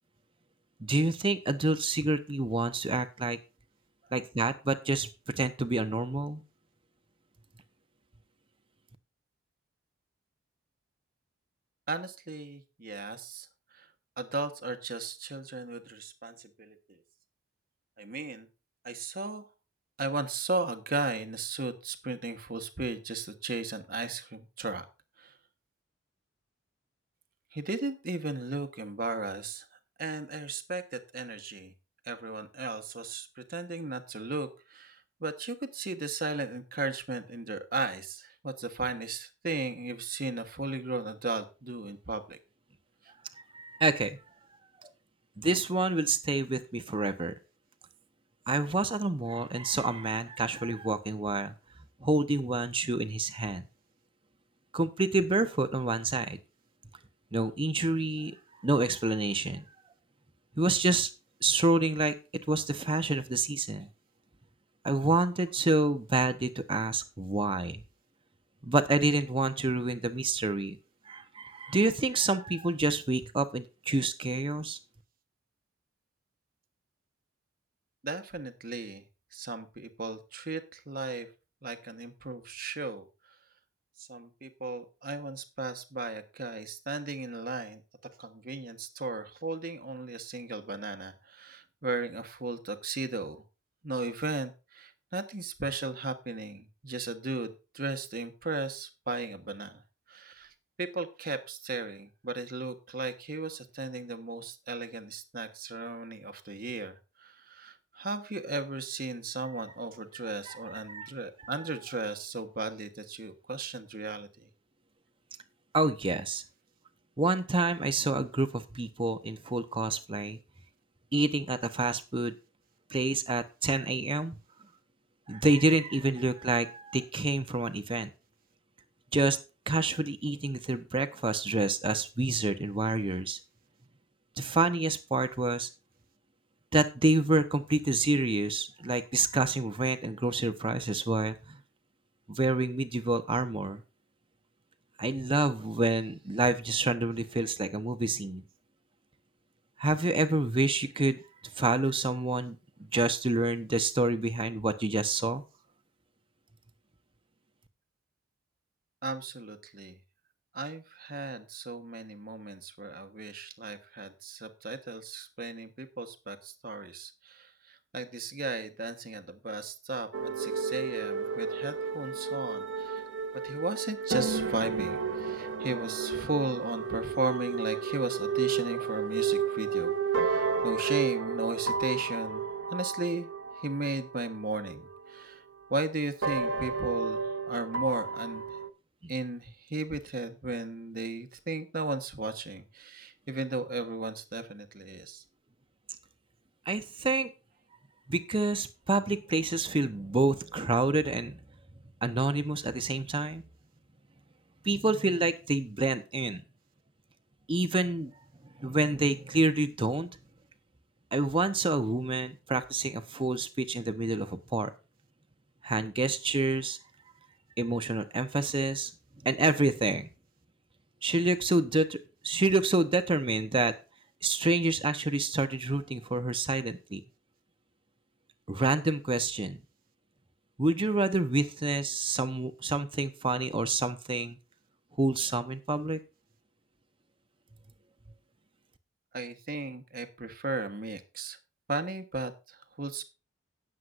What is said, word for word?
Do you think adults secretly wants to act like like that but just pretend to be a normal? Honestly, yes. Adults are just children with responsibilities. I mean, I saw I once saw a guy in a suit sprinting full speed just to chase an ice cream truck. He didn't even look embarrassed, and I respect that energy. Everyone else was pretending not to look, but you could see the silent encouragement in their eyes. What's the finest thing you've seen a fully grown adult do in public? Okay, this one will stay with me forever. I was at a mall and saw a man casually walking while holding one shoe in his hand, completely barefoot on one side. No injury, no explanation. He was just strolling like it was the fashion of the season. I wanted so badly to ask why, but I didn't want to ruin the mystery. Do you think some people just wake up and choose chaos? Definitely, some people treat life like an improved show. Some people, I once passed by a guy standing in line at a convenience store holding only a single banana, wearing a full tuxedo. No event, nothing special happening, just a dude dressed to impress buying a banana. People kept staring, but it looked like he was attending the most elegant snack ceremony of the year. Have you ever seen someone overdressed or undre- underdressed so badly that you questioned reality? Oh, yes. One time I saw a group of people in full cosplay eating at a fast food place at ten a m. They didn't even look like they came from an event, just casually eating their breakfast dressed as wizards and warriors. The funniest part was that they were completely serious, like discussing rent and grocery prices while wearing medieval armor. I love when life just randomly feels like a movie scene. Have you ever wished you could follow someone just to learn the story behind what you just saw? Absolutely. I've had so many moments where I wish life had subtitles explaining people's backstories. Like this guy dancing at the bus stop at six a m with headphones on, but he wasn't just vibing. He was full on performing like he was auditioning for a music video. No shame, no hesitation. Honestly, he made my morning. Why do you think people are more uninhibited when they think no one's watching, even though everyone's definitely is? I think because public places feel both crowded and anonymous at the same time, people feel like they blend in, even when they clearly don't. I once saw a woman practicing a full speech in the middle of a park. Hand gestures, emotional emphasis, and everything. She looked so det- she looked so determined that strangers actually started rooting for her silently. Random question. Would you rather witness some something funny or something wholesome in public? I think I prefer a mix. Funny but wholesome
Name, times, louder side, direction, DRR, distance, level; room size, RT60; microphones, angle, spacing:
voice 1, 0.8-3.4 4.1-5.1 5.4-6.4 43.5-44.2 44.8-44.9 45.4-47.3 48.5-51.5 52.0-53.7 54.7-56.4 57.3-59.7 60.6-61.1 61.4-62.2 62.5-63.9 64.8-67.8 68.6-70.8 71.1-74.8 110.5-110.6 110.9-111.1 115.7-116.4 117.2-120.4 121.1-122.4 122.9-124.4 125.3-128.1 129.1-129.4 129.7-133.4 134.4-135.7 136.7-141.6 142.3-143.8 145.0-148.4 149.8-151.2 151.6-155.4 189.0-189.1 196.7-197.3 198.1-201.4 202.0-203.4 204.6-206.4 207.5-208.1 208.6-210.1 211.1-214.7 215.6-216.8 217.6-218.9 219.2-220.1 221.0-222.0 222.2-223.7 224.2-227.0 228.5-229.6 230.6-234.4 235.0-236.0, right 2 dB, 25° right, 11 dB, 0.9 m, -28 dB
voice 2, 11.9-13.5 13.8-13.9 14.2-17.0 18.0-18.5 18.8-19.5 20.0-24.9 25.2-25.3 27.5-29.7 30.0-31.7 32.0-42.4 78.0-79.0 79.3-81.3 81.6-83.0 84.0-87.8 88.2-93.4 93.8-99.8 100.1-100.5 100.8-114.5 159.0-159.9 160.5-173.0 173.4-182.4 182.7-183.3 183.6-184.8 185.1-185.4 185.7-188.6 189.1-195.2 239.1-241.4 241.7-243.0, right 3 dB, 50° right, 9 dB, 1.2 m, -36 dB
sound 1, 170.1-185.2 186.2-188.7, right 6 dB, 70° right, 0.9 m, -32 dB
17.5 x 7.7 x 2.6 m, 0.30 s
head